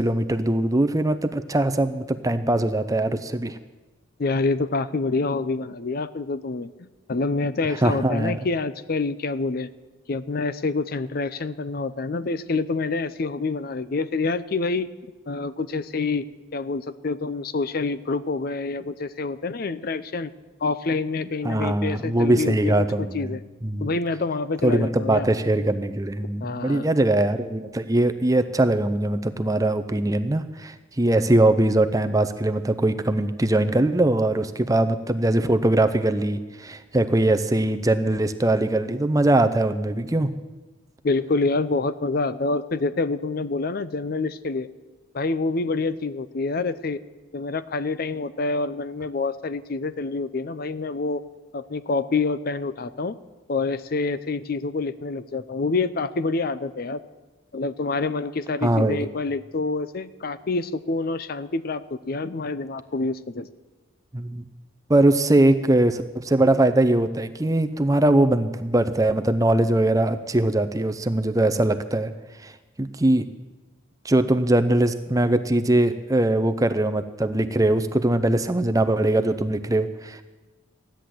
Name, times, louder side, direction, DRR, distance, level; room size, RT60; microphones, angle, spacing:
voice 1, 0.0-3.6 7.8-8.4 21.4-23.3 23.6-23.9 24.6-40.3 58.6-59.1 64.1-64.4 64.9-72.1 72.4-72.5 72.8-73.3 74.0-80.2, right 1 dB, 15° right, 10 dB, 0.6 m, -21 dB
voice 2, 4.2-6.7 7.1-9.7 10.1-16.3 16.5-20.3 20.6-22.7 23.1-23.4 23.8-25.3 26.4-26.9 41.0-44.7 45.1-47.0 47.3-51.2 51.5-53.2 53.5-57.0 57.5-63.5, left 3 dB, 45° left, 14 dB, 0.5 m, -27 dB
16.0 x 10.0 x 7.7 m, 1.2 s
head